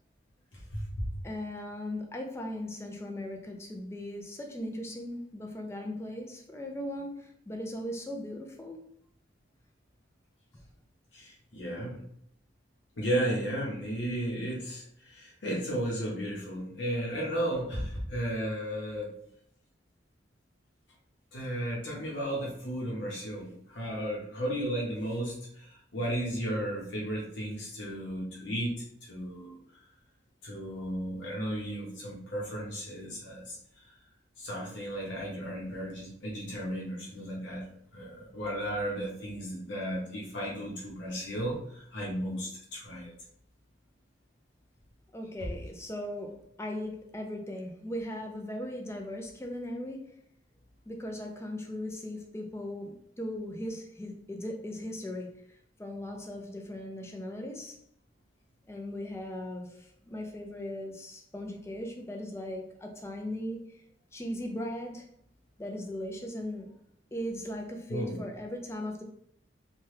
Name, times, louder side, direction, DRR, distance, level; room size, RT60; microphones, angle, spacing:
voice 1, 0.7-1.1 11.1-12.0 13.0-19.1 21.3-29.6 30.4-33.6 34.4-37.7 37.9-43.1 67.9-68.2, right 1 dB, 70° left, -4 dB, 0.8 m, -34 dB
voice 2, 1.2-8.9 45.1-50.2 50.9-55.3 55.8-57.8 58.7-63.8 64.1-65.1 65.6-66.7 67.1-69.0, left 1 dB, 15° left, 2 dB, 0.4 m, -38 dB
2.9 x 2.2 x 3.2 m, 0.69 s
head